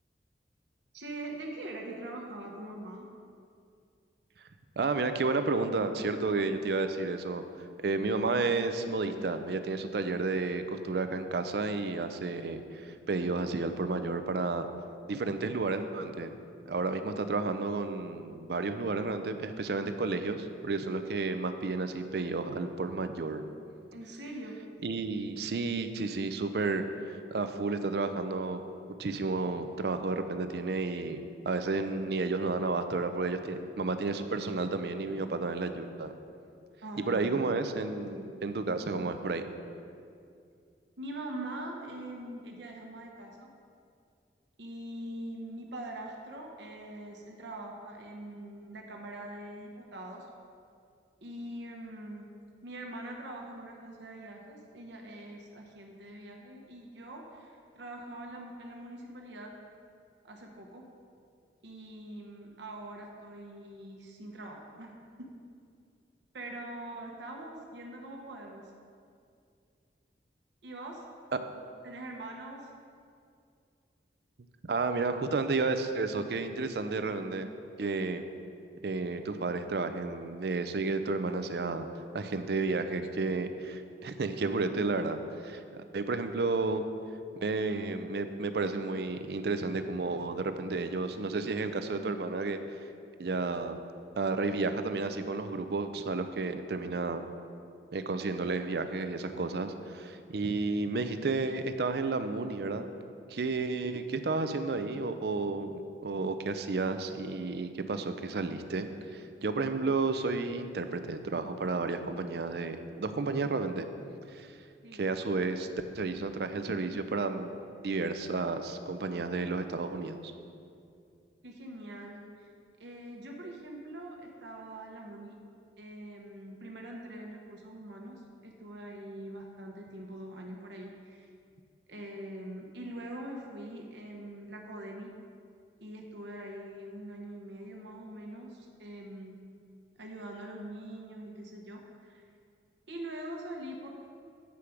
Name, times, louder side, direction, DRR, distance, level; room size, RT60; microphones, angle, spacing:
voice 1, 0.9-3.1 23.9-24.5 36.8-37.6 38.1-38.3 41.0-43.3 44.6-50.3 51.2-52.3 52.6-59.5 60.2-60.8 61.6-65.3 66.3-68.6 70.6-71.0 71.8-72.6 114.8-115.1 121.4-122.5 122.8-125.4 125.8-131.3 131.9-135.1 135.8-139.4 140.0-142.2 142.9-143.9, right 1 dB, 75° right, 0 dB, 0.9 m, -43 dB
voice 2, 4.8-7.4 7.8-14.7 15.1-16.3 16.7-23.4 24.8-28.6 29.0-36.1 37.1-39.4 74.6-77.5 77.8-78.2 78.8-81.9 82.1-86.8 87.4-92.6 93.2-93.8 94.2-97.2 97.9-102.8 103.3-113.9 114.3-114.5 114.9-115.7 115.9-117.5 117.8-120.3, right 3 dB, 60° right, 9 dB, 0.5 m, -32 dB
8.3 x 4.9 x 5.9 m, 2.4 s
head